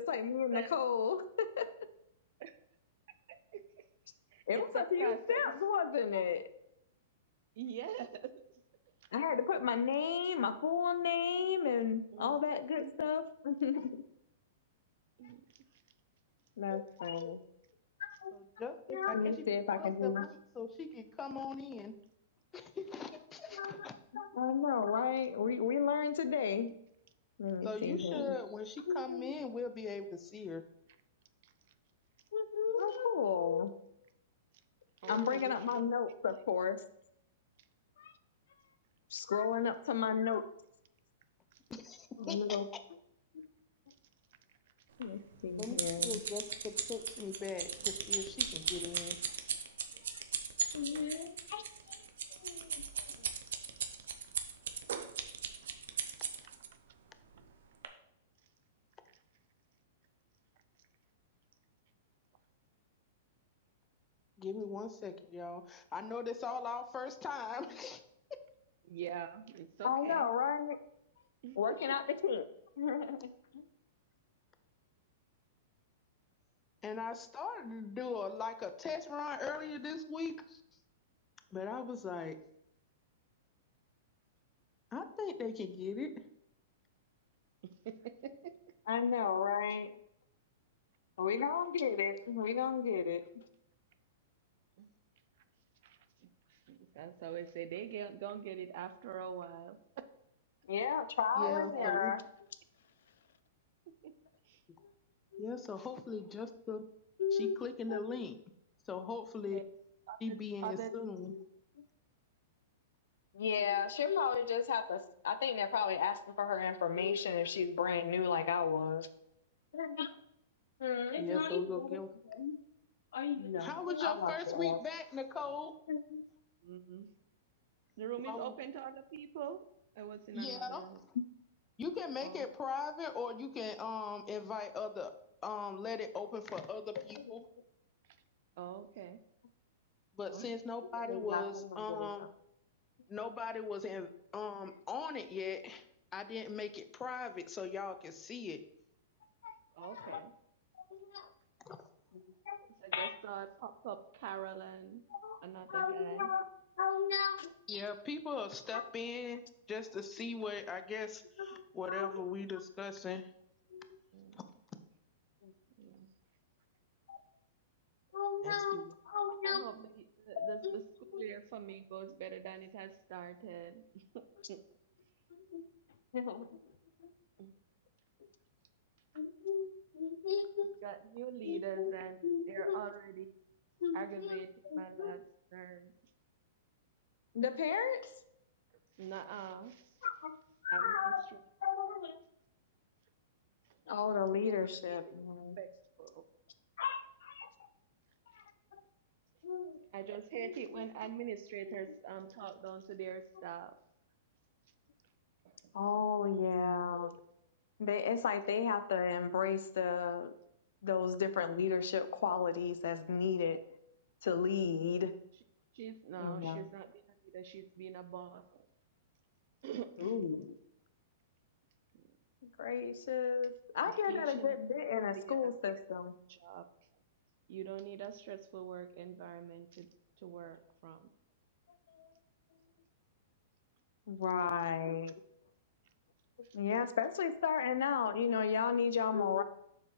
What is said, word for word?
ใส่meme, Nicole. It was a few steps, wasn't it? Yes. I had to put my name, my full name, and all that good stuff. That's funny. So just if I can see if I can do it, so she can come on in. I know, right? We we learned today. So you should, when she come in, we'll be able to see her. Oh, cool. I'm bringing up my notes, of course. Scrolling up to my notes. Let's see here. Just to text me back to see if she can get in. Mm-hmm. Give me one second, y'all. I know this all our first time. Yeah, it's okay. I know, right? Working out the kinks. And I started to do a like a test run earlier this week, but I was like, I think they can get it. I know, right? We gonna get it. We gonna get it. That's always say they get gonna get it after a while. Yeah, trial and error. Yeah, so hopefully just the she clicking the link. So hopefully she be in soon. Yeah, she'll probably just have to. I think they're probably asking for her information if she's brand new, like I was. Mm-hmm. Yeah, so we'll go give. How was your first week back, Nicole? Mm-hmm. The room is um, open to other people. I was in yeah. You can make it private, or you can um invite other um let it open for other people. Oh, okay. But okay. Since nobody was um nobody was in um on it yet, I didn't make it private so y'all can see it. Okay. I just saw it pop up Carolyn, another guy. Yeah, people will step in just to see what, I guess, whatever we discussing. I hope the, the, the school year for me goes better than it has started. We've got new leaders and they're already aggravated by that term. The parents? Nuh-uh. Oh, the leadership. I just hate it when administrators um talk down to their staff. Oh yeah. They, it's like they have to embrace the those different leadership qualities that's needed to lead. She, she's no, yeah. She's not being a leader. She's being a boss. Ooh. Gracious! I hear that a good bit in a school system. Job. You don't need a stressful work environment to to work from. Right. Yeah, especially starting out, you know, y'all need y'all morale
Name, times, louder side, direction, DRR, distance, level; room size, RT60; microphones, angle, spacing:
voice 1, 0.0-1.7 4.5-6.4 9.1-14.0 16.6-17.4 18.0-18.3 18.9-20.3 23.5-23.9 24.1-26.7 27.4-28.4 28.9-29.3 32.3-33.7 35.0-36.8 38.0-38.1 39.1-40.4 42.2-42.7 43.3-43.4 45.0-46.2 50.1-50.2 50.7-52.0 52.4-53.3 69.8-70.8 71.6-72.5 72.8-73.6 88.9-90.0 91.2-93.4 100.7-102.2 105.3-105.5 107.2-107.6 107.9-108.2 111.3-111.5 113.3-119.1 119.7-120.1 120.8-122.0 122.3-122.6 123.1-124.8 125.9-126.2 137.0-137.1 141.0-142.1 149.4-149.5 149.8-150.2 150.9-151.3 152.1-152.6 152.9-153.2 155.1-155.4 155.7-156.4 156.8-157.5 158.7-158.9 161.4-162.3 163.7-163.9 165.4-165.5 167.1-167.2 168.1-169.7 170.4-170.8 171.1-171.2 175.3-175.7 176.1-176.6 177.0-177.1 179.1-179.7 179.9-180.7 181.4-182.0 182.2-182.8 183.8-185.2 187.3-188.1 190.0-190.4 190.6-191.2 191.6-192.2 193.9-195.6 196.8-197.5 198.4-198.5 199.4-199.8 200.4-200.9 201.7-201.8 205.7-207.2 207.8-210.3 210.8-213.6 214.2-215.2 216.2-216.7 220.0-220.6 222.4-226.2 231.9-232.1 234.1-235.2 236.5-239.4, left 7 dB, 70° left, 13 dB, 0.5 m, -34 dB
voice 2, 3.3-3.6 4.3-5.5 7.6-8.3 12.1-12.4 12.8-12.9 15.2-15.6 31.4-31.5 35.0-35.9 53.0-53.1 68.8-70.3 71.4-71.8 87.6-88.5 94.8-94.9 95.8-100.0 101.4-102.0 103.9-104.1 104.5-104.6 109.5-109.6 110.1-110.9 126.6-127.1 128.0-129.6 130.0-131.0 132.2-132.5 138.6-139.2 140.3-140.5 149.7-150.3 152.8-155.0 155.4-156.3 164.1-164.4 165.8-166.1 169.4-170.8 171.1-174.0 174.5-174.6 177.4-177.5 180.8-182.2 182.5-183.3 183.9-185.2 185.5-185.9 189.0-189.9 190.7-191.4 194.4-194.6 194.9-195.0 195.6-195.7 196.0-196.2 199.9-203.7 205.4-205.7 215.7-218.7 219.6-220.2 223.8-224.6 224.8-225.5 226.3-226.7 227.5-229.9 230.2-231.1, right 10 dB, 45° right, 13 dB, 0.4 m, -45 dB
voice 3, 18.3-19.3 19.8-21.9 22.5-23.9 27.6-30.6 41.7-42.6 45.6-49.2 64.4-68.0 76.8-80.6 81.5-82.4 84.9-86.1 101.4-102.2 105.4-106.8 107.3-108.4 108.9-109.6 110.2-111.3 121.2-122.1 123.6-125.7 128.3-128.5 130.3-130.8 131.8-135.1 135.4-137.4 140.2-142.3 143.1-145.8 146.1-148.6 151.7-151.8 157.7-159.4 159.7-163.3 168.4-168.9, left 5 dB, 10° left, 10 dB, 0.4 m, -41 dB
sound 1, 45.0-56.7 57.3-57.5 57.8-57.9, right 7 dB, 70° right, 0.8 m, -37 dB
7.1 x 6.5 x 3.2 m, 0.75 s
supercardioid pair, 175°, 0 cm